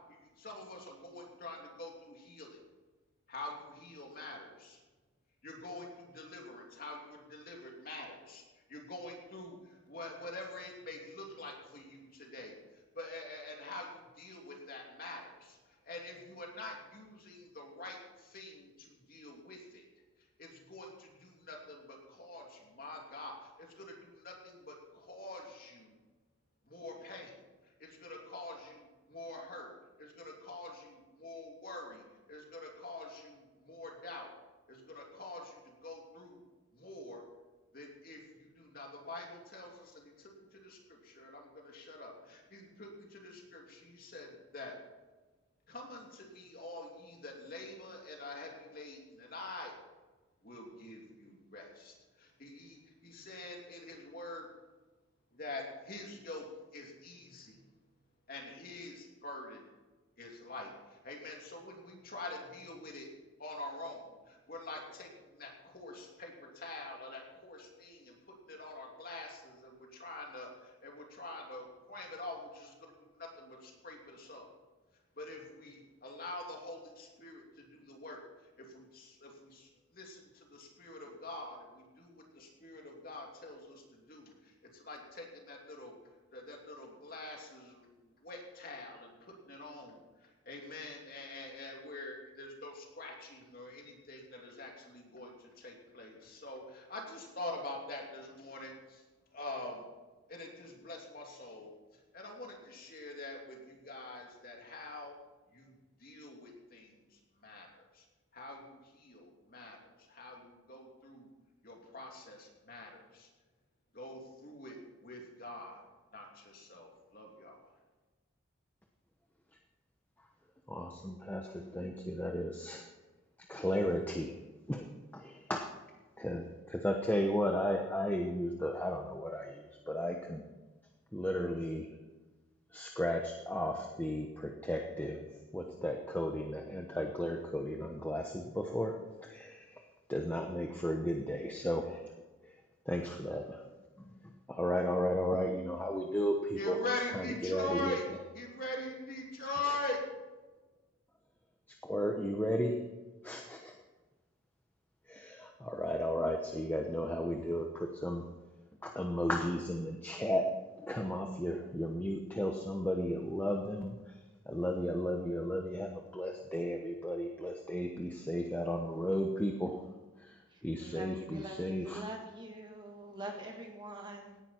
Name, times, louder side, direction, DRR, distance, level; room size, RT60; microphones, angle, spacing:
voice 1, 0.1-2.6 3.3-4.8 5.4-8.4 8.7-12.6 12.9-19.8 20.4-25.9 26.7-27.4 27.8-29.7 30.0-34.3 34.7-36.4 36.7-37.2 37.7-44.8 45.7-49.7 50.4-54.5 55.3-57.7 58.3-59.6 60.2-63.1 63.4-68.2 68.5-74.5 75.2-78.2 78.6-85.9 86.3-99.0 99.3-99.8 100.3-101.7 102.1-105.1 105.5-108.0 108.3-111.3 111.6-113.3 113.9-115.8 116.1-117.7 146.6-148.0 148.3-150.0, left 2 dB, 45° left, 0 dB, 2.8 m, -45 dB
voice 2, 120.7-122.9 123.5-124.3 124.7-125.6 126.2-130.4 131.1-131.9 132.7-139.0 139.2-142.1 142.4-143.6 144.0-146.8 147.1-148.0 149.6-149.8 151.8-152.8 153.2-153.7 155.1-158.2 158.8-160.4 160.8-169.8 170.2-172.0, equal, 10° left, 1 dB, 0.9 m, -35 dB
voice 3, 170.5-174.4, right 1 dB, 25° right, 2 dB, 1.7 m, -45 dB
17.5 x 11.0 x 4.4 m, 1.2 s
head